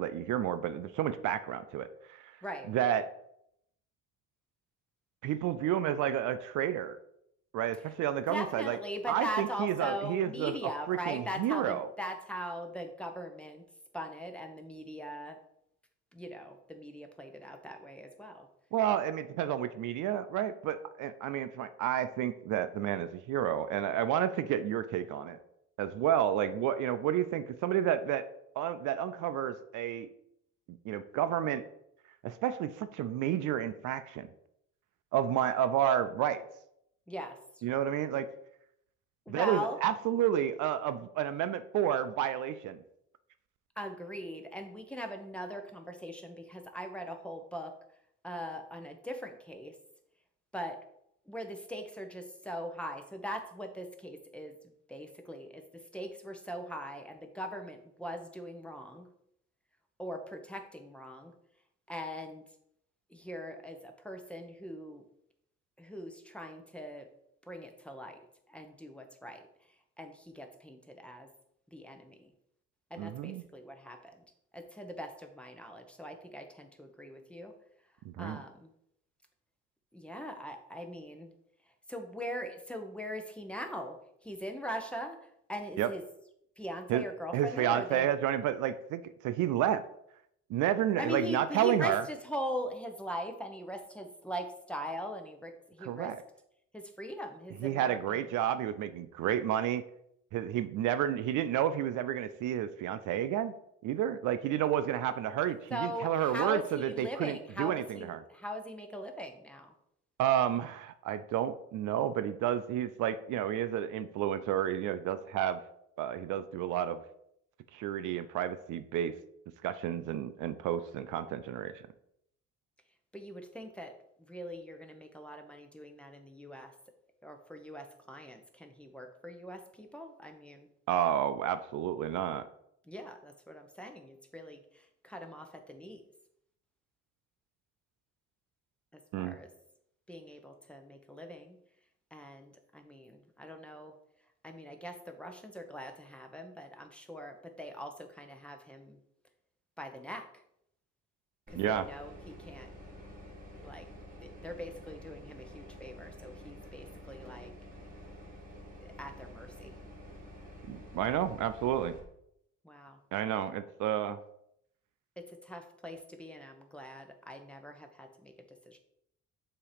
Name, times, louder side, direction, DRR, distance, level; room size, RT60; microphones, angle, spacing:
voice 1, 0.0-2.3 2.7-3.1 5.2-7.0 7.5-8.8 9.1-10.6 10.9-11.9 18.7-25.4 25.8-28.3 28.6-30.1 30.7-31.6 32.2-34.3 35.1-36.4 37.6-38.3 39.3-42.8 73.0-73.4 78.0-78.4 85.8-85.9 86.9-87.0 87.3-89.8 90.5-92.1 95.8-96.2 97.6-99.8 100.3-103.5 103.8-108.2 110.2-115.6 116.0-117.0 117.7-119.1 119.6-121.7 130.9-132.5 139.1-139.4 151.5-151.8 160.7-162.0 163.1-164.2, right 11 dB, 80° right, 12 dB, 0.5 m, -31 dB
voice 2, 2.4-2.9 8.3-13.6 13.9-15.4 16.1-18.5 37.1-37.4 39.3-39.8 43.8-47.7 48.2-49.7 50.5-50.8 51.3-54.5 54.9-59.1 60.0-61.3 61.9-62.4 63.1-65.0 65.8-67.1 67.5-68.2 68.5-69.4 70.0-71.3 71.7-72.3 72.9-74.2 74.5-77.5 78.2-78.7 79.9-81.3 81.9-84.0 84.2-85.2 85.5-86.0 86.6-88.1 91.0-96.1 96.7-98.2 105.7-109.7 123.1-123.9 124.3-126.7 127.2-130.7 132.9-136.0 139.2-139.5 140.1-141.6 142.1-143.9 144.4-149.0 149.8-150.3 151.5-152.7 153.6-153.9 154.2-157.5 158.8-159.8 162.6-163.0 165.2-168.3 168.7-168.8, equal, 5° left, 5 dB, 0.9 m, -41 dB
sound 1, 151.5-162.0, equal, 30° right, 2.2 m, -49 dB
6.9 x 2.9 x 4.9 m, 0.74 s
cardioid pair, 90°, 30 cm